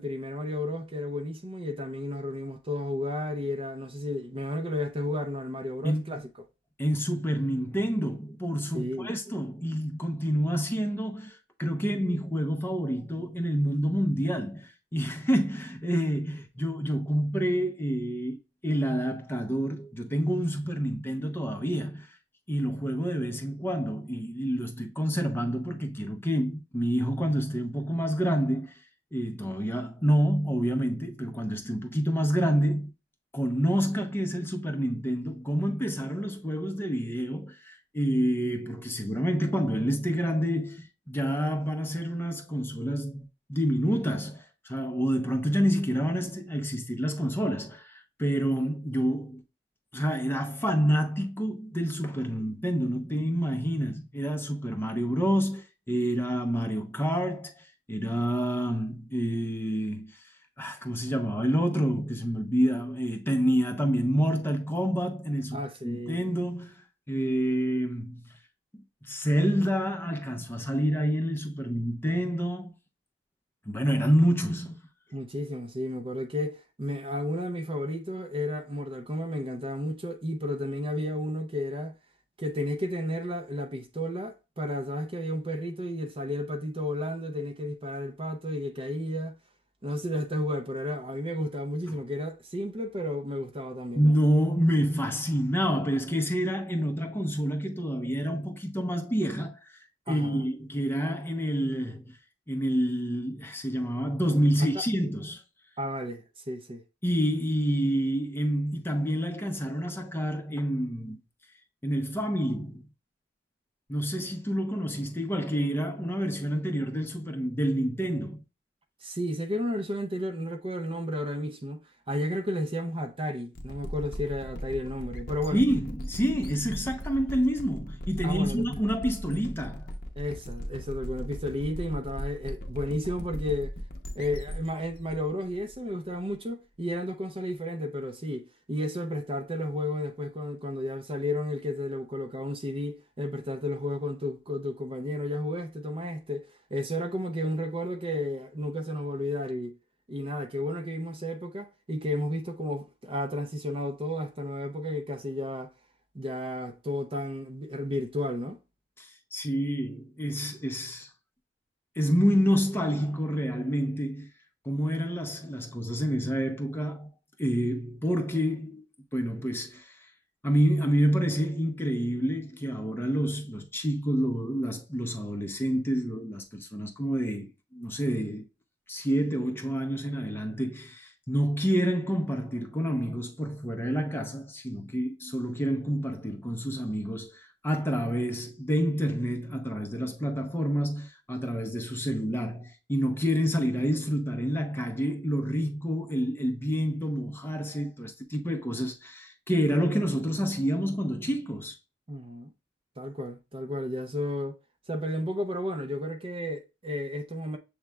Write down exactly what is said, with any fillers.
primer Mario Bros. Que era buenísimo y también nos reunimos todos a jugar y era, no sé si, me imagino que lo llegaste a jugar, ¿no? El Mario Bros. En, clásico. en Super Nintendo, por Sí, supuesto, y continúa siendo, creo que mi juego favorito en el mundo mundial. Y eh, yo, yo compré eh, el adaptador, yo tengo un Super Nintendo todavía y lo juego de vez en cuando y, y lo estoy conservando porque quiero que mi hijo cuando esté un poco más grande, eh, todavía no, obviamente, pero cuando esté un poquito más grande, conozca qué es el Super Nintendo, cómo empezaron los juegos de video, eh, porque seguramente cuando él esté grande ya van a ser unas consolas diminutas, o sea, o de pronto ya ni siquiera van a, este- a existir las consolas, pero yo, o sea, era fanático del Super Nintendo, no te imaginas, era Super Mario Bros., era Mario Kart, era, eh, ah, ¿cómo se llamaba el otro? Que se me olvida. Eh, tenía también Mortal Kombat en el ah, Super sí. Nintendo. eh, Zelda alcanzó a salir ahí en el Super Nintendo. Bueno, eran muchos. Muchísimo, sí, me acuerdo que me, alguno de mis favoritos era Mortal Kombat, me encantaba mucho, y pero también había uno que era que tenías que tener la, la pistola para, sabes que había un perrito y salía el patito volando y tenías que disparar el pato y que caía, no sé si lo estás jugando, pero era, a mí me gustaba muchísimo, que era simple, pero me gustaba también. No, me fascinaba, pero es que ese era en otra consola que todavía era un poquito más vieja, Ajá, eh, que era en el, en el, se llamaba dos mil hasta, seiscientos. ah, vale, sí, sí, Y, y, en- y también la alcanzaron a sacar en, en el Family. No sé si tú lo conociste igual, que era una versión anterior del Super, del Nintendo. sí, sé que era una versión anterior, no recuerdo el nombre ahora mismo, allá creo que le decíamos Atari, no me acuerdo si era Atari el nombre, pero bueno, Sí, sí, es exactamente el mismo. Y ah, tenías bueno, una, una pistolita. esa, eso con una pistolita y mataba, eh, eh, buenísimo porque eh, Ma- eh, Mario Bros. Y eso me gustaba mucho y eran dos consolas diferentes, pero sí, y eso de prestarte los juegos después cuando, cuando ya salieron el que te le colocaba un C D, el prestarte los juegos con, tu, con tus compañeros, ya jugué este, toma este, eso era como que un recuerdo que nunca se nos va a olvidar y, y nada, qué bueno que vimos esa época y que hemos visto cómo ha transicionado todo a esta nueva época que casi ya, ya todo tan vi- virtual, ¿no? Sí, es, es, es muy nostálgico realmente cómo eran las, las cosas en esa época, eh, porque, bueno, pues a mí, a mí me parece increíble que ahora los, los chicos, lo- las- los adolescentes, lo- las personas como de, no sé, de siete, ocho años en adelante, no quieran compartir con amigos por fuera de la casa, sino que solo quieren compartir con sus amigos a través de Internet, a través de las plataformas, a través de su celular, y no quieren salir a disfrutar en la calle lo rico, el, el viento, mojarse, todo este tipo de cosas, que era lo que nosotros hacíamos cuando chicos. Ujú. Tal cual, tal cual, ya eso se perdió un poco, pero bueno, yo creo que eh, estos momentos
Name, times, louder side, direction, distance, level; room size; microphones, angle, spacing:
voice 1, 0.0-6.2 8.7-9.1 65.5-66.2 75.1-82.0 82.4-89.4 89.8-94.0 100.1-100.4 104.6-104.8 105.8-106.8 119.0-125.6 128.2-128.8 130.2-133.7 134.1-149.8 150.1-155.7 156.1-158.6 202.1-202.5 203.0-204.5 204.9-207.6, left 1 dB, 30° right, 0.6 m, -32 dB
voice 2, 5.8-6.2 6.8-18.4 18.6-22.1 22.5-28.7 29.1-32.9 33.3-49.4 49.9-60.2 60.6-68.2 69.1-72.7 73.7-74.8 94.0-99.6 100.1-102.0 102.5-105.4 107.0-111.2 111.8-112.8 113.9-118.4 125.5-129.8 159.0-161.1 162.0-164.3 164.7-167.1 167.4-168.8 169.1-170.0 170.4-178.5 178.9-201.7, equal, 15° left, 0.7 m, -28 dB
sound 1, 123.5-136.2, equal, 55° left, 0.7 m, -38 dB
7.2 x 3.2 x 2.3 m
head